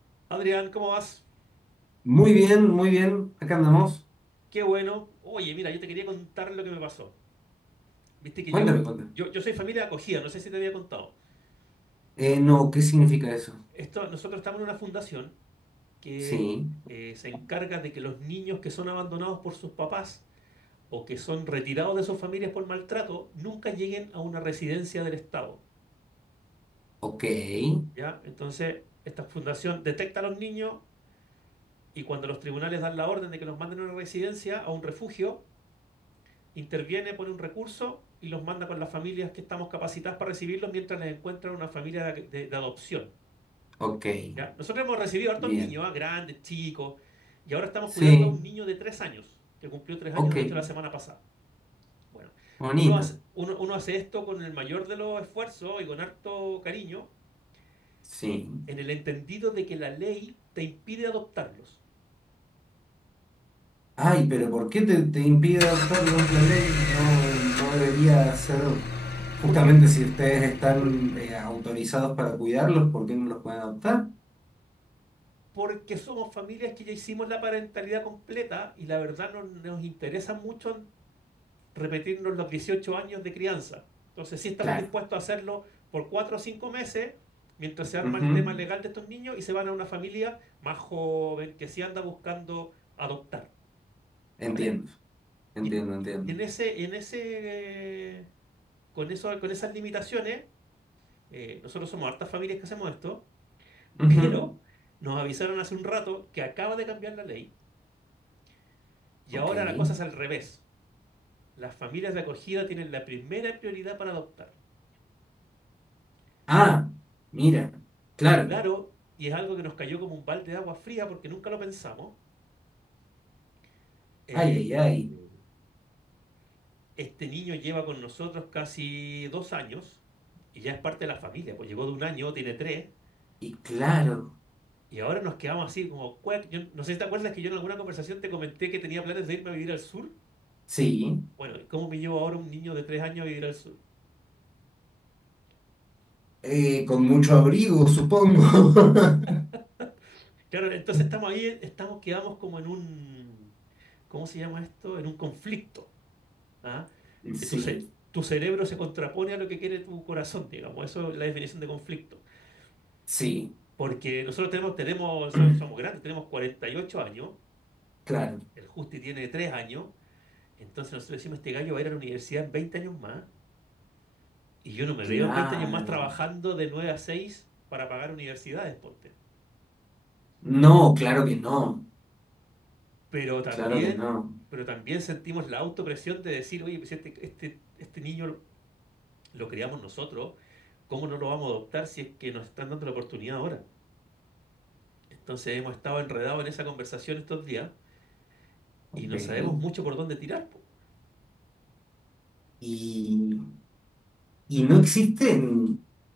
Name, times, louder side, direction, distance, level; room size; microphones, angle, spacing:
voice 1, 0.3-1.2 4.5-7.1 8.2-8.7 9.2-11.1 13.7-15.3 16.0-16.5 16.9-20.2 20.9-25.5 28.0-28.7 29.2-30.8 31.9-35.3 36.5-37.9 38.2-43.1 44.3-46.9 47.2-49.3 49.6-51.2 52.1-57.0 58.7-61.7 69.5-69.7 70.8-70.9 75.5-80.9 81.7-83.8 84.2-87.1 87.6-90.3 90.6-92.6 93.0-93.5 94.5-94.7 95.7-98.2 98.9-100.4 101.3-103.2 103.6-104.5 105.0-107.5 109.3-110.6 111.6-114.5 118.2-118.8 119.2-122.1 124.3-124.6 125.1-125.3 127.0-130.0 130.5-132.8 134.9-140.1 141.4-143.7 148.2-148.3 150.0-153.5 153.8-155.9 156.6-156.8 157.5-157.8 158.1-162.0 162.3-162.7 163.1-163.2 163.8-167.3 168.6-169.9 170.6-173.2 174.6-177.4 177.7-178.9 183.1-184.1 184.5-187.5 187.8-188.3 189.3-193.6 195.3-197.7 199.0-200.4, right 3 dB, 80° right, 1.6 m, -33 dB
voice 2, 2.0-4.0 8.5-9.0 12.2-13.5 16.3-16.7 27.0-27.9 43.8-44.4 45.4-45.7 48.0-48.4 50.2-50.6 52.6-53.1 58.2-58.7 64.0-68.9 69.4-74.1 84.6-84.8 88.0-88.5 94.4-94.9 95.6-96.4 104.0-104.4 109.3-109.4 109.7-109.9 116.5-116.9 117.3-117.7 118.2-118.5 124.3-125.1 133.4-134.3 140.7-141.3 146.4-149.4 150.9-151.1 157.2-157.8 163.1-163.5 165.3-165.6 168.1-168.4 175.1-175.9 180.4-181.8 183.6-184.2 198.9-199.6 202.6-203.6 204.5-205.8, equal, 5° right, 0.4 m, -21 dB
sound 1, 65.3-71.7, left 4 dB, 90° left, 0.9 m, -30 dB
10.5 x 4.6 x 2.8 m
wide cardioid pair, 80°, 17 cm